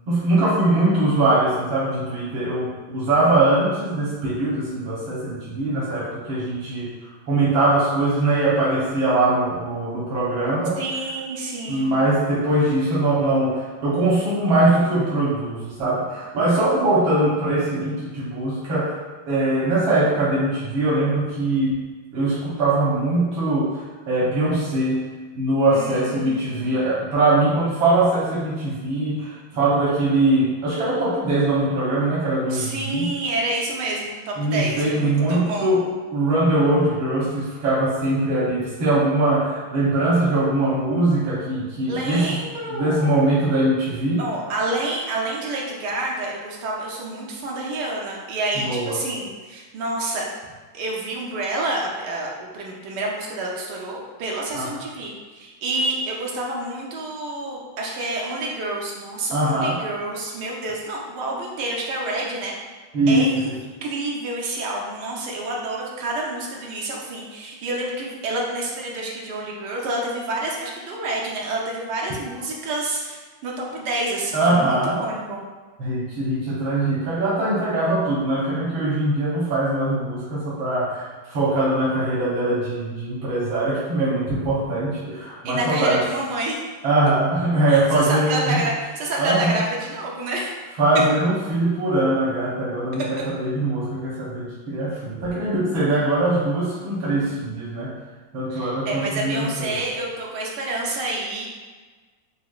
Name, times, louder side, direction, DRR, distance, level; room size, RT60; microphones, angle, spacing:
voice 1, 0.1-6.9 7.3-10.8 11.7-19.0 19.3-21.7 22.1-23.7 24.1-25.0 25.4-33.1 34.4-35.8 36.1-42.4 42.7-44.2 48.6-49.0 54.5-54.7 59.3-59.8 62.9-63.5 74.3-75.0 75.8-86.0 86.8-88.6 89.2-89.6 90.8-97.9 98.3-99.7, right 2 dB, 85° right, -8 dB, 1.8 m, -21 dB
voice 2, 10.8-11.9 25.7-26.9 32.5-35.7 41.9-43.3 44.2-50.3 50.7-62.5 63.1-63.5 63.8-75.4 85.4-86.6 87.7-90.5 92.9-93.0 98.5-101.5, right 2 dB, 70° right, -3 dB, 1.2 m, -28 dB
4.8 x 2.0 x 2.3 m, 1.3 s
omnidirectional pair, 2.1 m